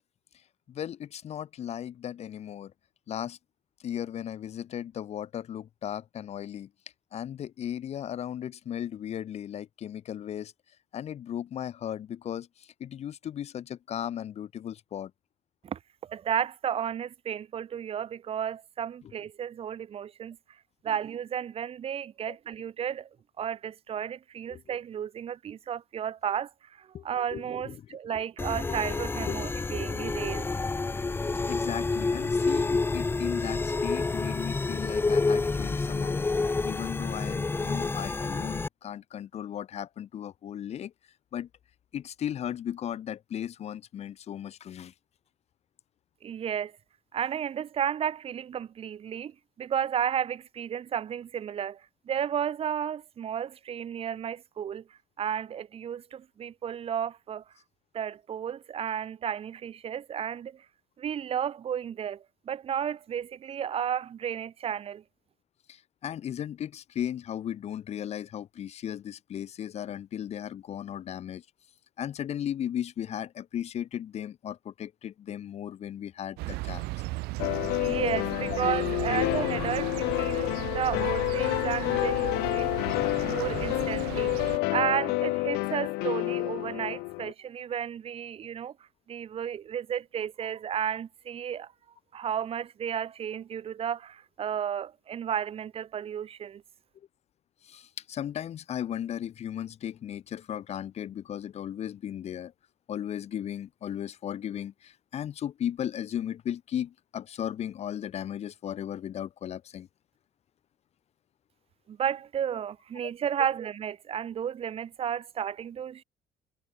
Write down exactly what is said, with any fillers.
Well, it's not like that anymore. Last year, when I visited, the water looked dark and oily, and the area around it smelled weirdly like chemical waste. And it broke my heart because it used to be such a calm and beautiful spot. That's the honest painful to hear because some places hold emotions, values, and when they get polluted or destroyed, it feels like losing a piece of your past, almost like a childhood memory being erased. Exactly, and seeing it in that state made me feel like I had killed someone. Even though I know I alone can't control what happened to a whole lake, but it still hurts because that place once meant so much to me. Yes, and I understand that feeling completely because I have experienced something similar. There was a small stream near my school, and it used to be full of uh, tadpoles and tiny fishes, and we love going there. But now it's basically a drainage channel. And isn't it strange how we don't realize how precious these places are until they are gone or damaged? And suddenly we wish we had appreciated them or protected them more when we had the chance. Yes, because as an adult, you feel the old things and things again more instantly, and it hits us slowly overnight, especially when we, you know, the vi- visit places and see how much they are changed due to the uh, environmental pollutions. Sometimes I wonder if humans take nature for granted because it always been there, always giving, always forgiving, and so people assume it will keep absorbing all the damages forever without collapsing. But uh, nature has limits, and those limits are starting to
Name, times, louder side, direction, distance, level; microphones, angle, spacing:
voice 1, 0.7-2.7 3.1-3.4 3.8-6.7 7.1-10.5 10.9-15.1 22.3-22.4 24.5-24.6 26.9-28.0 28.7-28.8 29.3-29.4 31.5-36.2 36.6-40.9 41.3-41.5 41.9-44.9 65.7-71.4 72.0-76.9 78.3-78.7 79.0-79.2 97.6-102.5 102.9-109.9, left 10 dB, 40° left, 2.8 m, -36 dB
voice 2, 15.6-20.4 20.8-23.1 23.4-30.5 46.2-46.7 47.1-54.8 55.2-57.4 57.9-60.7 61.0-65.0 77.8-82.7 83.2-88.7 89.1-91.7 92.1-96.6 111.9-116.0, right 9 dB, 35° right, 3.6 m, -33 dB
sound 1, 28.4-38.7, left 3 dB, 15° left, 1.6 m, -29 dB
sound 2, 76.4-84.6, right 22 dB, 85° right, 1.7 m, -36 dB
sound 3, 77.4-87.3, left 23 dB, 85° left, 1.1 m, -29 dB
cardioid pair, 155°, 16 cm